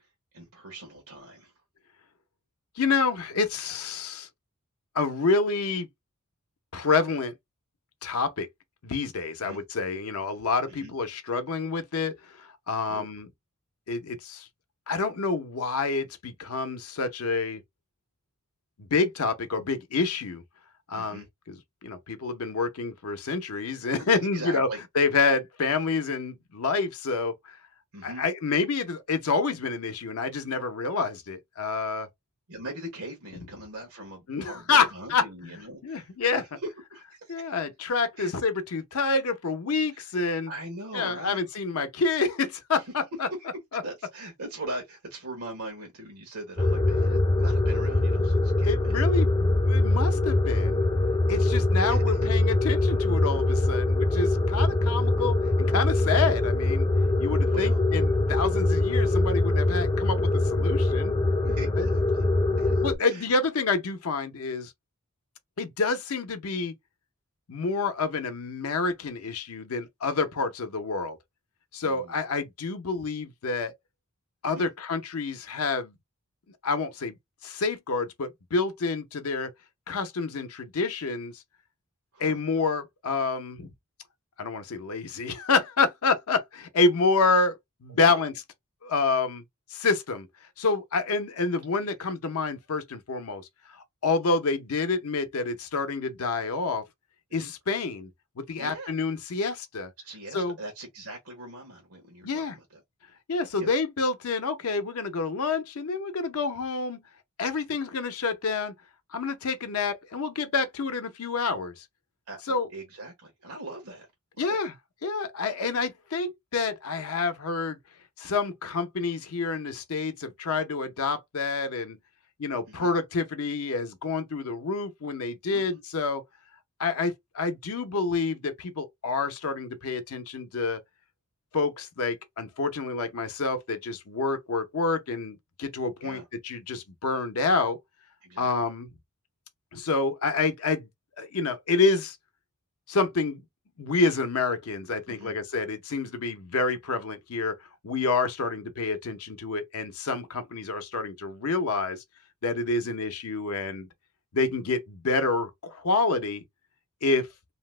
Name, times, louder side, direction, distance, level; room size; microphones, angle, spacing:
voice 1, 0.3-1.5 9.4-9.6 10.7-10.9 12.9-13.1 20.9-21.3 24.2-24.8 27.9-28.2 31.7-31.9 32.5-37.6 38.2-38.3 39.9-40.0 40.5-41.4 42.8-42.9 43.4-43.5 43.8-49.3 51.8-52.2 57.4-57.8 61.4-62.3 62.6-63.3 71.8-72.2 74.5-74.6 82.1-82.4 87.9-88.2 91.8-91.9 97.3-97.5 98.6-98.9 100.0-102.8 103.5-103.7 112.3-114.1 114.4-114.6 122.7-122.9 125.5-125.8 136.0-136.3 138.2-138.7 145.1-145.3, right 1 dB, 90° right, 1.0 m, -41 dB
voice 2, 2.8-4.3 5.0-5.9 6.7-7.3 8.0-8.5 8.8-13.3 13.9-14.5 14.9-17.6 18.8-20.4 20.9-21.5 21.8-24.7 25.0-27.3 28.0-32.1 34.3-35.2 35.8-36.4 37.3-40.5 40.9-43.3 48.6-50.8 51.3-56.9 57.2-60.2 60.5-61.2 61.8-61.9 62.8-64.7 65.6-66.7 67.5-71.2 71.7-73.7 74.4-75.9 76.6-77.2 77.4-79.5 79.9-81.4 82.2-83.7 84.4-87.6 87.8-88.3 88.8-89.4 89.7-90.3 90.6-93.5 94.0-96.8 97.3-98.1 98.4-99.9 100.3-100.5 102.2-102.6 103.3-107.0 107.4-108.7 109.1-111.8 112.5-112.7 114.4-114.7 115.0-117.8 118.2-122.0 122.4-126.2 126.8-130.8 131.5-137.8 138.4-138.9 139.7-140.9 141.2-142.2 142.9-143.4 143.8-147.6 147.8-152.0 152.4-153.9 154.3-156.4 157.0-157.3, left 4 dB, 75° left, 0.6 m, -28 dB
sound 1, 46.6-63.0, left 2 dB, 20° left, 0.3 m, -23 dB
2.8 x 2.0 x 3.1 m
head